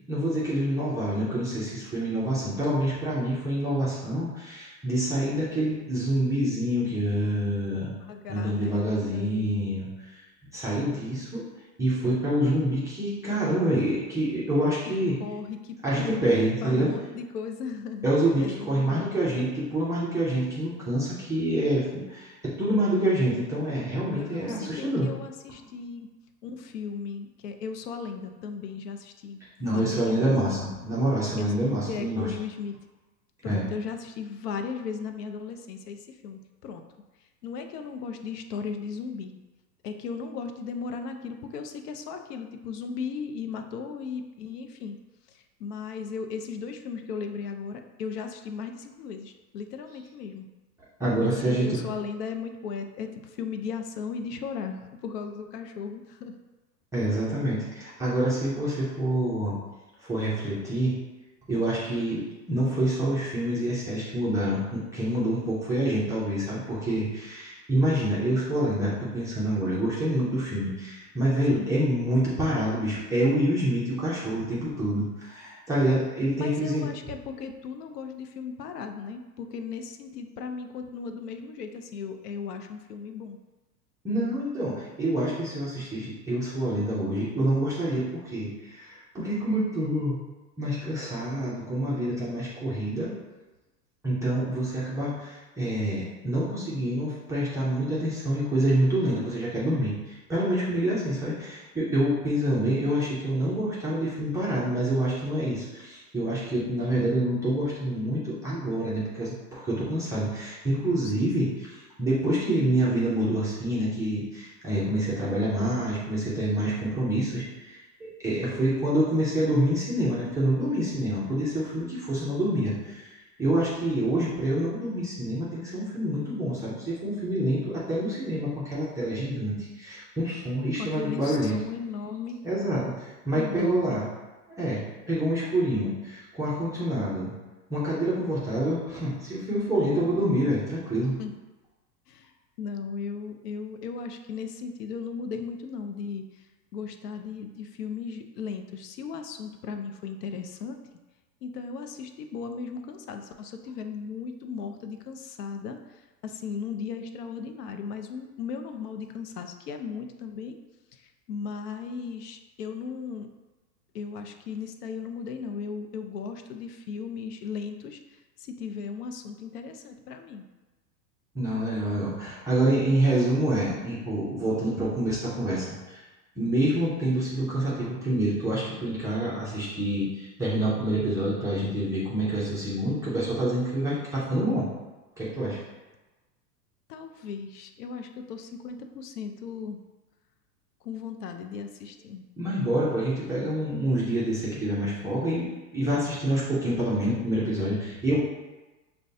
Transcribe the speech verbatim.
Não vou dizer que eles inovaram, né, porque eu não sei se isso foi uma inovação. Pelo menos pra mim foi inovação de sair daquele zumbizinho que ah, andando Agarrado, né? devagarzinho. Saiu disso e foi para o zumbi que, caramba, velho, que eu acho Que que corre, que a gente pula, que perde, tá faz um ligado? monte de coisa. É o zumbi É que corre mais do que verdade. a gente, que pula mais do que a gente, que não cansa, que é, é tudo mais do que a gente. Então é realmente Pronto. é Se bem que assustador. eu assisti um filme que é Eu Sou a Lenda, também já assisti. Não, esse Também é ainda é muito massa. bom. Na moral, esse ainda é Esse, que massa, eu é também com gosto. Will Smith. Pronto, eu É. já assisti várias vezes na minha adolescência esse filme. Pronto. Não é que eu não gosto de histórias de zumbi. É que eu não gosto de demorar naquilo, porque eu sei que é só aquilo, tipo zumbi e matou e, e enfim. Mas eu, esses dois filmes que eu lembrei agora, eu já assisti mais de cinco vezes. Literalmente mesmo. Agora se a E Eu gente. Sou a Lenda é muito bom. É, é tipo filme de ação e de chorar, por causa do cachorro. É, exatamente. Agora se você for, for refletir, eu acho que não foi só os filmes e as séries que mudaram. Quem mudou um pouco foi a gente, talvez, sabe? Porque imagina, eu sou a lenda, tô pensando agora, eu gostei muito do filme. Mas, velho, é muito parado, bicho. É o Will Smith e o cachorro o tempo todo. Tá ligado? Ele tem Mas eu aqueles. acho que é porque tu não gosta de filme parado, né? Porque nesse sentido, pra mim, continua do mesmo jeito. Assim, eu, eu acho um filme bom. Não, então, eu acho que se eu assistisse Eu Sou a Lenda hoje, eu não gostaria, por quê? Porque como eu tô mais cansado, como a vida tá mais corrida, então você acaba é, não conseguindo prestar muita atenção em coisas muito lentas, você já quer dormir. Pelo menos comigo é assim, sabe? Eu, eu pensando bem, eu achei que eu não gostava de filme parado, mas eu acho que não é isso. Eu acho que, na verdade, eu não tô gostando muito agora, né? Porque, porque eu tô cansado. Inclusive, depois que minha vida mudou assim, né? Que aí eu comecei a trabalhar mais, comecei a ter mais compromissos, é, foi quando eu comecei a dormir em cinema, né? Porque eu não dormia em cinema. Podia ser o filme que fosse, eu não dormia. Eu acho que hoje, pra eu não dormir em cinema, tem que ser um filme muito bom, sabe? Se for um filme lento, até no cinema, com aquela tela gigante, um som Com extremamente aquele som barulhento. enorme. Exato. Mas pegou Aham. lá, é, pegou um escurinho, com ar-condicionado, uma cadeira confortável. Se o filme for lento, eu vou dormir, velho, tranquilo. Não, eu, eu, eu acho que nesse sentido eu não mudei muito, não, de gostar de, de filmes lentos. Se o assunto para mim foi interessante, então eu assisto de boa, mesmo cansada. Só se eu estiver muito morta de cansada, assim, num dia extraordinário. Mas o, o meu normal de cansaço, que é muito também, mas eu não. Eu acho que nisso daí eu não mudei, não. Eu, eu gosto de filmes lentos se tiver um assunto interessante para mim. Não, legal, legal. Agora, em resumo, é, em- pô, voltando para o começo da conversa, mesmo tendo sido cansativo o primeiro, tu acha que tu encara assistir, terminar o primeiro episódio pra gente ver como é que vai ser o segundo? Porque o pessoal tá dizendo que vai que tá ficando bom. O que é que tu acha? Talvez. Eu acho que eu tô cinquenta por cento com vontade de assistir. Mas bora, pô, a gente pega um- uns dias desse aqui que tiver mais folga e, e vai assistindo aos pouquinhos, pelo menos, o primeiro episódio. Eu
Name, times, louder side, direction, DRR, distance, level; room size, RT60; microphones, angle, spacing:
voice 1, 0.1-7.9 8.3-10.2 10.5-11.5 11.8-15.2 15.8-17.0 18.0-25.1 29.6-32.3 33.4-33.7 51.0-51.9 56.9-59.6 60.0-60.9 61.5-76.9 84.0-90.2 90.6-93.1 94.0-111.5 112.0-131.6 132.4-134.1 134.6-137.3 137.7-141.2 171.3-176.0 176.4-184.7 185.2-185.6 192.4-198.2, right 1 dB, 5° right, -8 dB, 0.4 m, -27 dB
voice 2, 8.0-9.5 15.2-18.1 18.4-19.1 24.1-26.1 26.4-30.4 31.4-31.5 31.9-32.7 33.4-36.8 37.4-39.4 39.8-45.0 45.3-50.5 51.2-56.4 56.9-57.1 71.5-71.7 76.4-83.4 111.0-111.4 130.8-132.4 133.4-134.0 139.8-140.1 141.2-141.4 142.1-142.3 142.6-146.5 146.7-150.8 151.4-160.6 160.9-163.3 163.9-170.4 186.9-189.8 190.8-192.3, left 6 dB, 70° left, 6 dB, 0.6 m, -36 dB
6.2 x 2.3 x 2.6 m, 1.2 s
hypercardioid pair, 115°, 49 cm